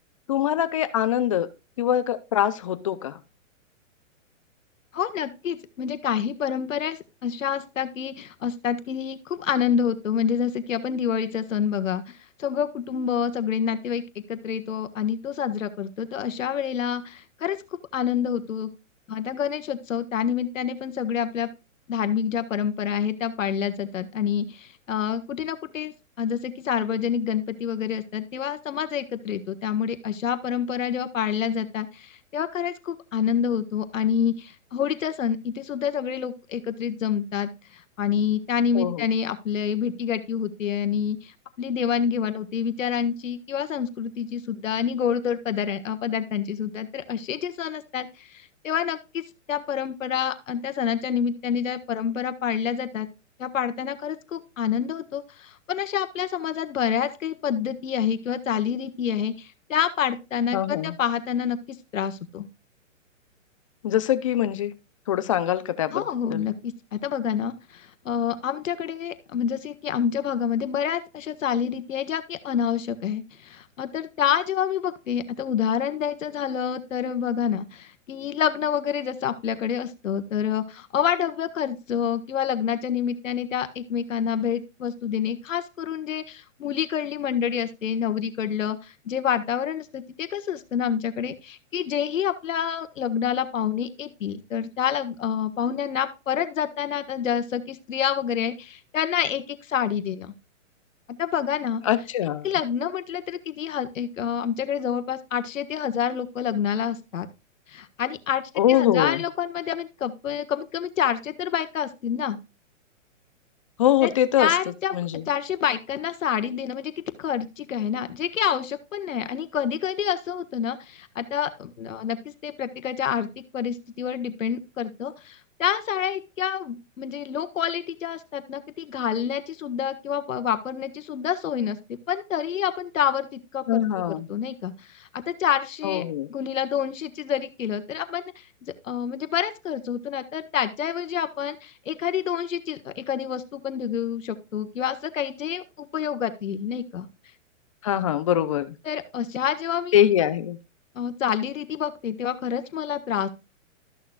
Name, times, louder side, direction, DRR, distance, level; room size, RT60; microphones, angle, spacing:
voice 1, 0.3-1.5 1.8-3.2 38.7-39.0 60.5-60.9 63.8-64.7 65.1-66.0 66.3-66.4 101.9-102.5 108.6-109.2 113.8-114.5 114.9-115.2 133.7-134.3 135.8-136.3 147.8-148.7 149.9-150.6, left 11 dB, 25° left, 12 dB, 0.5 m, -23 dB
voice 2, 4.9-14.0 14.3-17.6 17.9-18.7 19.1-21.5 21.9-49.2 49.5-53.1 53.4-62.5 65.9-100.3 101.2-101.8 102.4-107.3 107.7-108.4 108.7-112.4 114.0-114.1 114.4-115.0 115.2-116.9 117.2-123.3 123.5-131.8 132.1-136.0 136.3-138.5 138.8-147.1 148.8-150.0 150.9-153.3, left 8 dB, 75° left, 9 dB, 1.5 m, -27 dB
13.5 x 6.7 x 2.3 m, 0.28 s
hypercardioid pair, 160°, 39 cm